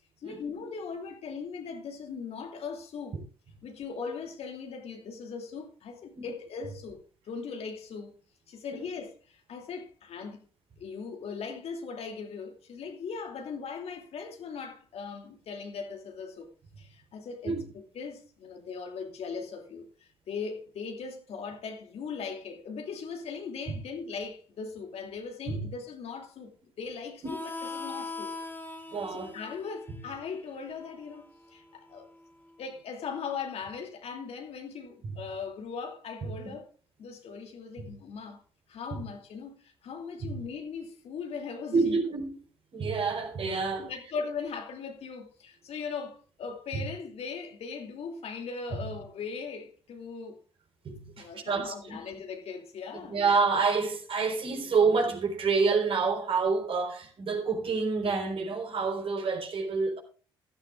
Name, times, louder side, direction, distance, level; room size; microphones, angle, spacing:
voice 1, 0.2-3.2 3.6-8.2 8.5-10.4 10.8-16.5 16.8-28.3 29.1-32.1 32.6-36.7 37.0-38.4 38.7-42.0 43.7-50.4 51.2-53.2, left 5 dB, 55° left, 2.5 m, -39 dB
Harmonica, 27.2-32.5, left 3 dB, 15° left, 3.2 m, -42 dB
voice 2, 28.9-29.4 35.0-35.2 36.2-36.5 37.8-37.9 38.9-39.0 40.2-40.4 41.7-42.4 42.7-43.9 46.7-46.9 48.7-48.9 50.8-52.0 53.0-60.0, right 4 dB, 50° right, 4.0 m, -28 dB
15.5 x 13.0 x 2.4 m
hypercardioid pair, 50°, 12 cm